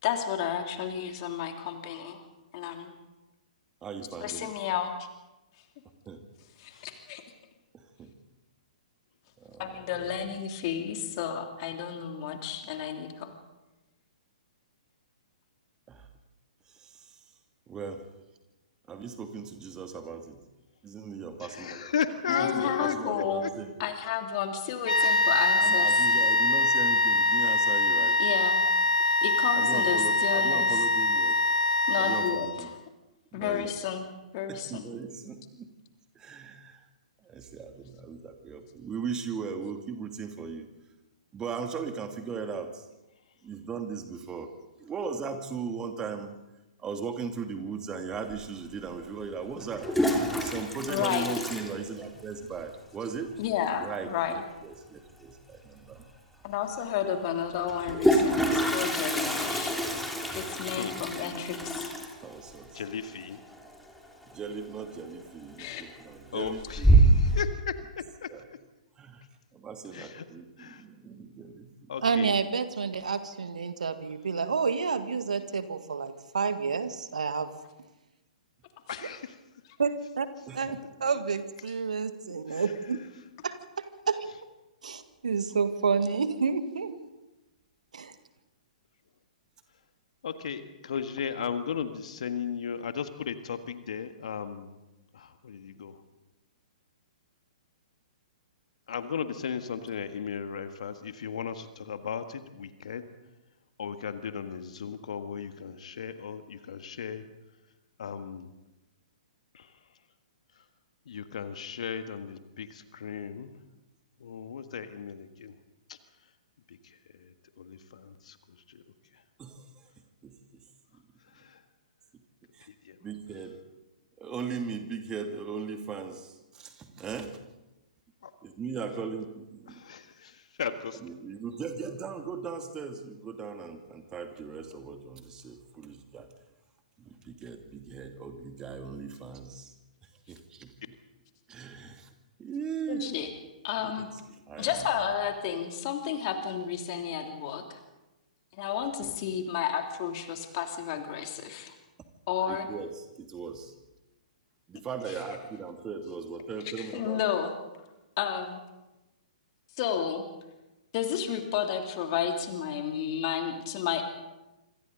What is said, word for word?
That's what I actually use on my company, and I'm How you find stressing me out. I'm in the learning phase, so I don't know much, and I need help. Well, have you spoken to Jesus about it? Isn't he your personal? I have, oh, I have. I'm still waiting for answers. I did not say anything. He didn't answer you, right? Yeah, it comes in the stillness. Not yet. Very soon. Very soon. Very soon. I see. I wish I could help you. We wish you well. We'll keep rooting for you. But I'm sure we can figure it out. You've done this before. What was that too? One time I was walking through the woods and you had issues with it and we figured it out. What was that? Some project right. management team where you said like Best Buy. Was it? Yeah. Right. Right. Yes, yes, yes, I remember. And I also heard of another one recently. It's made of Matrix. Jellyfy. Jelly, not Jellyfy. Oh. Okay. I mean, I bet when they ask you in the interview, you'll be like, oh, yeah, I've used that table for like five years. I have I have experience in it. It's so funny. Okay, Coach Jay, I'm going to be sending you, I just put a topic there. Um, where did you go? I'm going to be sending something an email right fast. If you want us to talk about it, we can. Or we can do it on a Zoom call where you can share, or you can share, um, you can share it on this big screen. Oh, what's that email again? Big head, OnlyFans, Coach Jay, okay. Big head, only me, big head, OnlyFans. Eh? It's me are calling. You get, get down, go downstairs. You go down and, and type the rest of what you want to say. Foolish guy. Big head, big head, ugly guy, OnlyFans. Yeah. Um, just another thing. Something happened recently at work, and I want to see if my approach was passive aggressive. Or it was. It was. The fact that you're acting, I'm sure it was. But tell, tell me about no. Um, so there's this report I provide to my man, to my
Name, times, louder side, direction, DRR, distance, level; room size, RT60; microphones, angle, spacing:
voice 1, 0.0-2.2 2.5-2.9 4.2-5.1 6.6-7.2 9.6-13.3 22.3-23.5 23.8-26.0 28.2-28.7 29.2-30.8 31.9-32.5 33.3-34.1 34.3-34.8 50.9-51.3 53.4-54.4 56.4-59.7 60.3-61.9 65.6-65.9 78.9-79.0 142.9-143.3 143.6-144.1 144.6-147.6 148.6-151.7 152.3-152.7 156.9-157.5 158.2-158.6 159.8-160.3 160.9-164.1, left 9 dB, 40° left, 5 dB, 2.9 m, -32 dB
voice 2, 3.8-4.5 6.1-6.2 7.7-8.1 9.4-10.1 15.9-16.1 16.7-17.2 17.7-18.0 18.9-20.4 20.8-21.9 22.4-23.9 25.5-28.2 29.6-31.4 32.0-32.7 33.3-33.8 34.5-35.7 36.1-36.9 37.2-40.7 41.3-42.9 43.4-44.5 44.8-46.3 46.8-49.9 50.4-53.3 53.8-56.1 62.2-62.8 64.3-66.9 68.3-68.4 69.0-69.2 69.5-71.9 80.5-80.8 119.4-119.9 120.2-120.6 120.9-121.0 122.5-122.7 123.0-123.6 124.2-127.4 128.4-129.8 131.0-136.3 137.0-139.7 140.3-140.7 141.5-142.1 142.4-143.1 143.8-145.0 149.0-149.1 152.5-153.7 154.7-157.2, right 5 dB, 15° right, 5 dB, 2.5 m, -38 dB
voice 3, 21.4-23.5 24.9-25.3 29.0-29.2 60.7-60.9 62.7-63.4 66.3-68.3 69.9-70.2 70.6-70.8 71.9-72.4 78.9-79.4 82.5-82.7 90.2-94.7 95.1-96.0 98.9-103.0 103.8-107.3 108.0-108.5 109.5-109.7 111.0-113.5 114.2-115.5 115.9-116.0 116.7-118.8 121.3-121.6 122.8-123.0 128.2-128.3 129.7-131.0, left 7 dB, 60° left, 9 dB, 1.7 m, -36 dB
sound 1, 24.9-32.7, left 2 dB, 90° left, 0.6 m, -24 dB
Toilet flush, 48.3-48.4 49.6-52.4 52.7-52.8 53.1-53.2 53.4-53.8 55.6-55.7 56.0-56.1 57.6-64.3 64.6-65.1 65.5-66.0 66.4-67.4, right 1 dB, ahead, 3.0 m, -26 dB
voice 4, 72.0-77.5 79.0-79.1 79.8-80.3 80.5-83.0 83.4-84.2 84.8-86.9 87.9-88.1, right 5 dB, 70° right, 10 dB, 1.8 m, -29 dB
26.5 x 26.0 x 4.0 m, 1.0 s
figure-of-eight pair, 120°, 4 cm